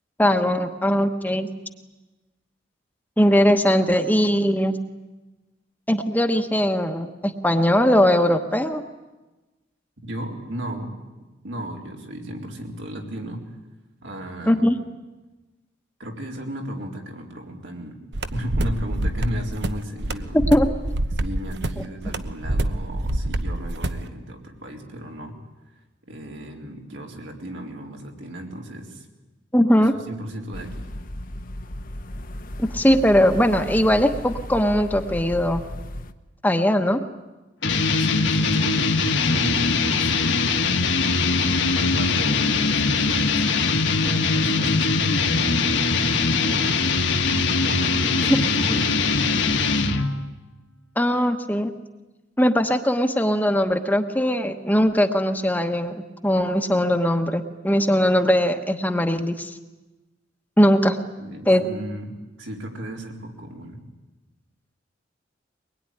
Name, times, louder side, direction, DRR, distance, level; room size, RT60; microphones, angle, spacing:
voice 1, 0.2-1.5 3.2-4.8 5.9-8.8 14.5-14.8 20.5-20.7 29.5-29.9 32.6-35.6 36.4-37.0 51.0-51.7 52.4-56.0 56.2-59.6 60.6-61.0 61.5-61.6, equal, 10° left, 6 dB, 1.1 m, -20 dB
voice 2, 10.0-10.9 11.4-13.4 14.0-14.7 16.0-18.0 18.3-20.4 21.2-25.3 26.1-29.1 29.8-30.9 38.0-41.0 41.3-43.5 44.0-46.0 46.4-46.8 47.6-49.2 61.2-62.1 62.4-63.8, equal, 80° right, 0 dB, 4.2 m, -34 dB
sound 1, 18.1-24.1, right 1 dB, 65° right, 1.0 m, -26 dB
sound 2, 30.5-36.1, left 1 dB, 45° left, 1.1 m, -35 dB
sound 3, 37.6-50.2, left 4 dB, 70° left, 1.8 m, -21 dB
23.0 x 21.0 x 10.0 m, 1.1 s
head